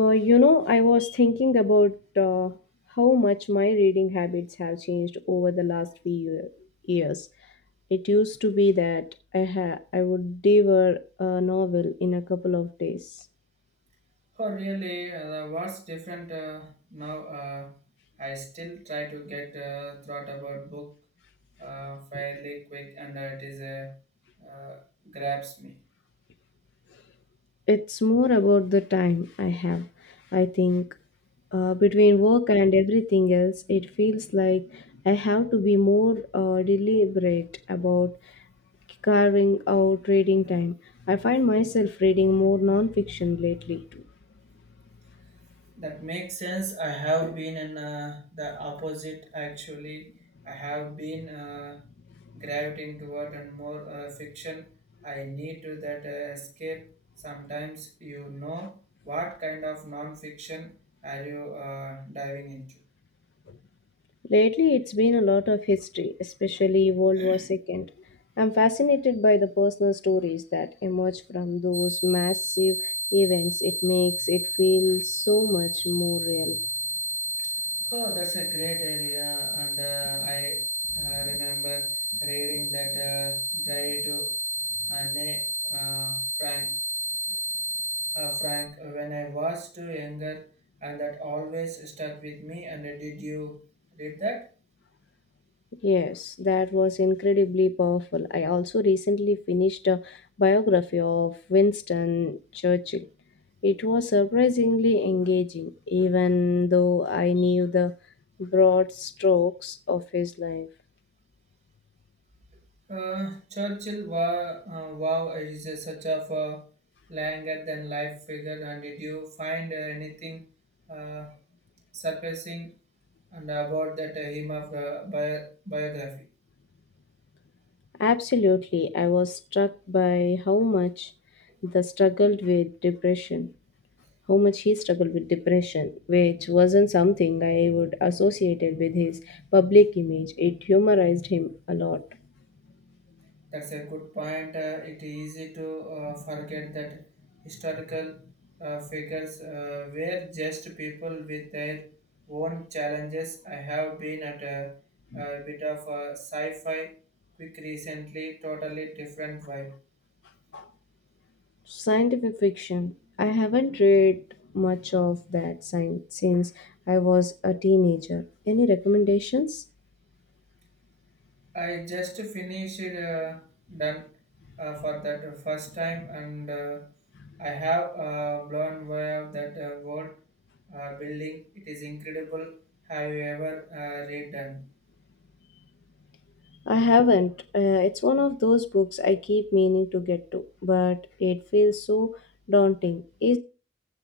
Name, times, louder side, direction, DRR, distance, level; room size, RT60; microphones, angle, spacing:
voice 1, 0.0-2.5 2.9-6.5 6.9-7.3 7.9-9.0 9.3-13.1 27.7-29.8 30.3-30.8 31.5-38.1 39.0-40.7 41.1-43.8 64.3-67.9 68.4-76.6 95.8-103.0 103.6-107.9 108.4-110.7 128.0-131.1 131.6-133.5 134.3-142.0 155.1-155.2 160.5-160.6 161.7-162.9 163.2-164.2 164.5-169.6 186.7-192.1 192.5-193.4, left 3 dB, 80° left, 10 dB, 0.5 m, -23 dB
voice 2, 14.4-17.7 18.2-20.9 21.6-23.9 24.4-24.8 25.1-25.7 40.4-40.6 41.6-41.7 45.7-50.1 50.4-51.8 52.3-54.6 55.0-56.8 57.2-58.8 59.0-60.7 61.0-62.7 67.1-67.5 77.4-77.5 77.9-80.6 81.0-82.0 82.2-84.3 84.9-86.7 88.1-90.5 90.8-93.6 93.9-94.5 112.9-116.7 117.1-120.4 120.9-121.3 121.9-122.7 123.3-126.3 143.5-147.0 147.4-148.2 148.6-151.9 152.3-154.7 155.1-156.9 157.4-159.7 171.5-173.4 173.7-174.1 174.6-176.9 177.4-180.1 180.7-182.5 182.9-184.6, right 2 dB, 40° right, 0 dB, 5.6 m, -34 dB
sound 1, 71.7-88.6, right 1 dB, 15° right, 2.3 m, -30 dB
15.0 x 6.0 x 5.0 m, 0.34 s
head